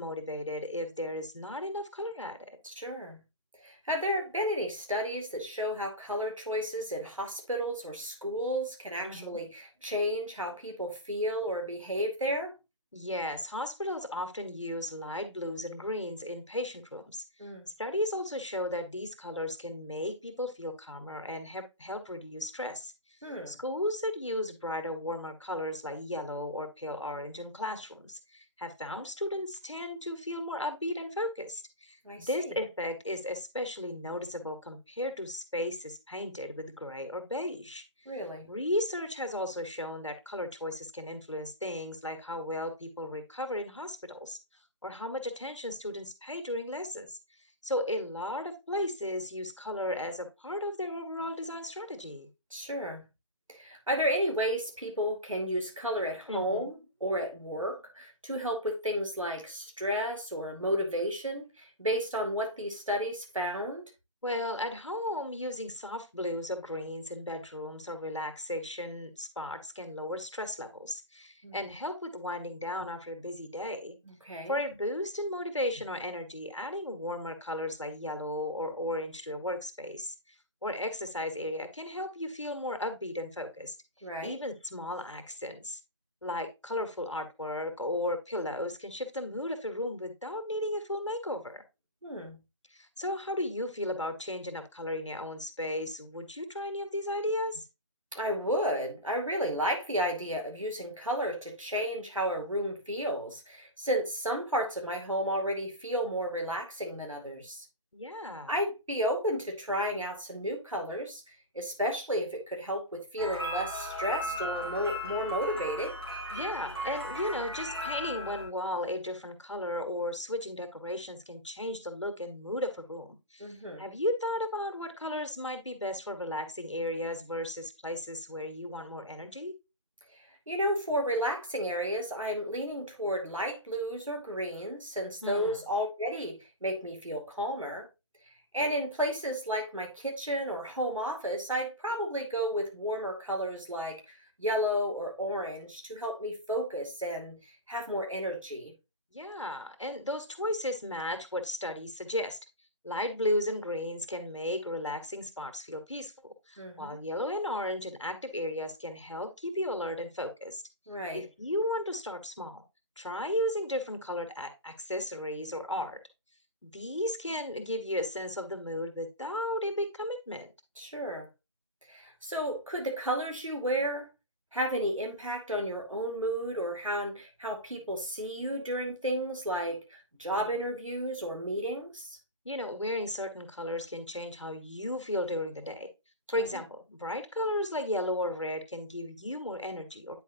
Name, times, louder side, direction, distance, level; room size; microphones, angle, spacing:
voice 1, 0.0-2.4 9.0-9.4 12.9-17.2 17.8-22.9 23.5-37.8 38.5-44.4 44.8-47.2 47.6-52.3 56.3-56.7 64.2-74.0 74.5-80.1 80.6-83.8 84.2-85.8 86.2-91.6 92.7-97.6 107.9-108.5 116.3-129.5 135.2-135.6 149.1-152.4 152.8-160.6 161.1-162.6 163.0-166.0 166.6-170.5 180.3-180.6 182.4-185.9 186.3-190.2, left 1 dB, 65° left, 1.4 m, -35 dB
voice 2, 2.6-3.2 3.6-12.5 17.4-17.7 23.2-23.6 32.0-32.5 38.1-38.5 52.5-53.0 53.5-56.7 57.0-63.8 71.4-71.6 74.1-74.6 84.0-84.4 92.0-92.4 98.1-107.6 108.5-111.2 111.5-115.9 123.4-123.8 130.5-137.9 138.5-147.4 147.7-148.7 156.6-157.0 160.9-161.2 170.8-171.3 171.9-174.1 174.5-182.2 186.4-186.6, equal, 80° right, 2.3 m, -32 dB
sound 1, 113.2-118.5, equal, 50° right, 2.4 m, -36 dB
9.2 x 4.4 x 2.7 m
figure-of-eight pair, 175°, 16 cm